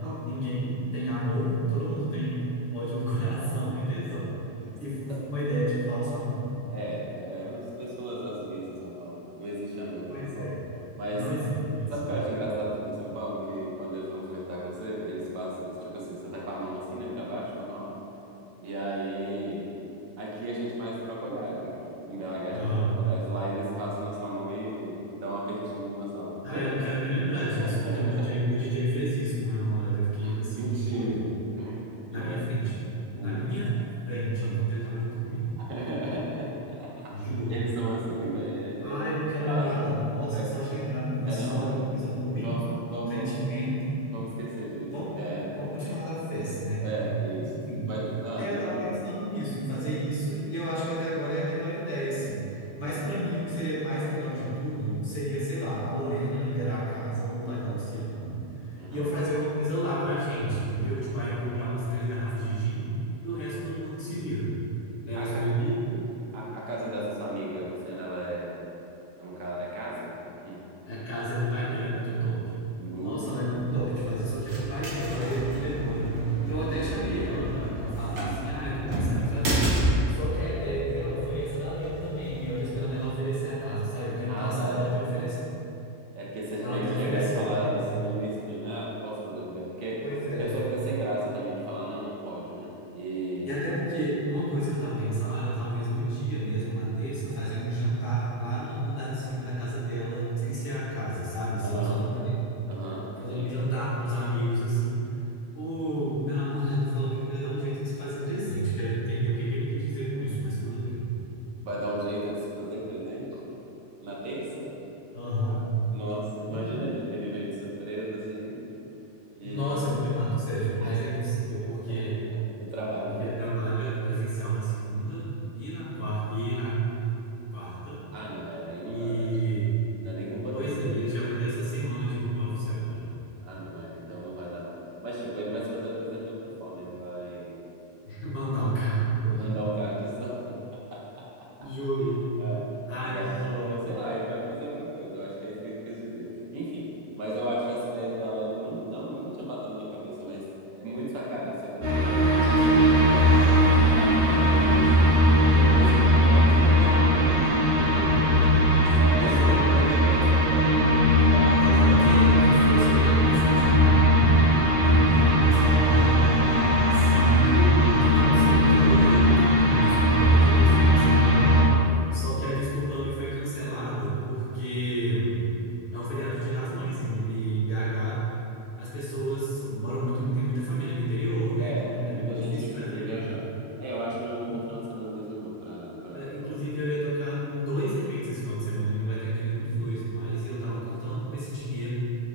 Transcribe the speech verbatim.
ninguém tem amor, todo mundo tem ódio no coração, beleza? Se for uma ideia de falso amor. É, é, as pessoas às vezes não, não existe amor ali. Pois é, Mas não existe sabe o que eu acho engraçado aqui em São Paulo? Que quando eles vão flertar com você, eles passam, tipo assim, você tá com a mão assim, né, pra baixo, com a mão. E aí, aqui a gente faz troca olhar, né? Igual aí a gente troca Aham. olhar. Lá eles passam na sua mão e dão um apertinho com as mãos. Ah, eu não quero nem lembrar disso, porque o D J, o D J fez isso com meu namorado. Eu fiquei assim, Mentira. doido. Na minha frente. Na minha frente, enquanto ele tava junto comigo. Juro. Eles são assim, velho. Ah, eu não quero Ah, lembrar, não. Nossa, exagerado. é Começou a dar uma não. coisa ruim, Vamos, um vamos, vamos, sentimento. vamos esquecer disso. Vamos, É, vamos continuar na festa, né? é, isso. Enfim. Mas, E ah, aí eu tava pensando nisso, em fazer isso, e eu acho que até agora é a melhor ideia, assim. Mas pra mim, o que seria mais legal de tudo seria, sei lá, a Lorena liberar a casa, ou lá em Amsterdã, e eu fazer uma coisa lá pra gente, entendeu? Tipo, aí eu comprar umas três garrafas de gin, e o resto todo mundo que se vira. Leva a, sua ca- bebida. a, a casa dessa sua amiga, Luciana, ela é, como que ela é casa aqui? A casa do pai dela é muito top. Nossa, ela é muito top de fazer, só que o pai dela é muito demônio. Eu até chamei ela pra falar assim, ah, eu tô pensando em fazer. Só que a ideia dela foi essa da Lena também. Eu tô esperando ela oferecer a casa, sabe? Eu quero passar ela Ah, pra oferecer. é porque se a Ela gente tivesse oferece ela. falado assim no início, eu falei, ah, não posso fazer o quê? Porque Pois a é. pessoa fica sem graça também de falar, não, não pode, né? E E até porque uma coisa que eu tava pensando era talvez no dia mesmo, na terça, fazer um jantar lá no andarzinho da casa dela, sem ser a casa, sabe? Sem usar o aham, apartamento. aham, Fazer um jantar com os amigos, assim. O meu namorado falou que vai dar um jeito de se fazer presente, pra ele entender o que que ele quis dizer com isso, mas tudo bem. vai dar um jeito de se fazer presente na terça. Aham. Nossa, imagina ele, ele veio de surpresa assim Nossa, eu e me mato, sério, mas é impossível, porque o trabalho. ele trabalha presencial na segunda e na quarta, e na quarta. Ah, não, é, aí não dá, né? E Não dá nem como bater pois é, ele já certo. começa a semana de home office agora. Ah, não, é, então não vai dar. Mas tipo, ele vai se fazer presente de outra forma, ele vai Mandar o carro. mandar o carro de som. Juro. É. Ai, Não, sei lá, ele vai fazer alguma coisa, eu acho que é isso que ele quis dizer. Enfim, mas eu acho que essa ideia da Lana não, não, não tinha batido na minha cabeça, mas é muito sacada essa ideia. Só que a Desculpa-me foi cancelada porque é um feriado de razões e B H as pessoas moram muito, tem muita família no interior, né? É, é É muito muita difícil gente pra vir viajar. é, eu acho que no, no final de semana deles eu vou pra, pra É, Belo inclusive eu ia Horizonte. tocar em dois eventos esse final de semana e não vai ter nenhum dos dois, mas eu tava contando com esse dinheiro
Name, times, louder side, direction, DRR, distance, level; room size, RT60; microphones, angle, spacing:
voice 1, 0.2-4.4 4.8-6.5 10.1-10.6 11.1-11.9 22.5-22.9 26.4-31.1 32.1-32.8 33.2-33.7 34.1-35.6 37.1-37.5 38.8-42.6 43.1-43.9 44.9-45.1 45.5-46.9 47.4-47.9 48.3-58.3 58.6-62.9 63.2-64.5 65.0-65.7 70.9-72.4 72.9-79.8 80.1-85.5 86.6-87.8 90.0-90.6 93.4-102.3 103.2-105.0 105.5-111.0 115.1-115.7 116.5-116.9 119.4-122.2 123.1-125.3 125.5-126.9 127.5-128.0 128.8-129.8 130.5-133.0 138.1-139.4 141.6-142.2 142.9-143.3 143.6-143.7 159.1-159.7 161.6-166.3 166.9-171.6 172.1-175.5 175.9-178.2 178.8-183.3 186.1-191.9, right 1 dB, 65° left, -9 dB, 1.4 m, -30 dB
voice 2, 6.7-10.5 11.0-11.3 11.9-17.9 18.6-19.7 20.2-22.7 23.0-26.8 27.5-28.3 30.2-31.8 32.1-32.4 33.2-33.4 34.4-34.5 35.6-36.9 37.2-39.2 39.5-39.9 40.3-40.5 41.2-41.8 42.4-43.3 44.1-45.5 46.8-47.5 47.8-48.9 49.3-49.4 58.7-59.1 65.1-65.4 66.3-68.7 69.2-70.2 70.4-70.6 72.8-73.3 84.3-85.1 86.1-90.0 90.4-93.6 101.6-102.0 102.7-103.5 111.6-113.5 114.0-114.7 115.5-115.6 115.9-118.6 119.4-119.9 120.8-121.0 121.5-122.1 122.6-123.2 128.1-129.3 130.0-131.0 131.2-131.3 133.4-137.7 139.3-140.5 140.9-141.0 142.4-146.9 147.2-153.7 154.2-154.9 155.4-158.3 158.8-161.0 161.3-161.5 171.7-172.0 181.6-183.5 183.8-186.3 186.7-186.9 190.6-190.8, right 1 dB, 85° right, -5 dB, 1.2 m, -34 dB
sound 1, 73.6-83.1, equal, 65° right, 1.0 m, -32 dB
sound 2, 151.8-171.6, equal, 45° right, 0.4 m, -19 dB
4.8 x 2.6 x 3.0 m, 2.9 s
omnidirectional pair, 1.3 m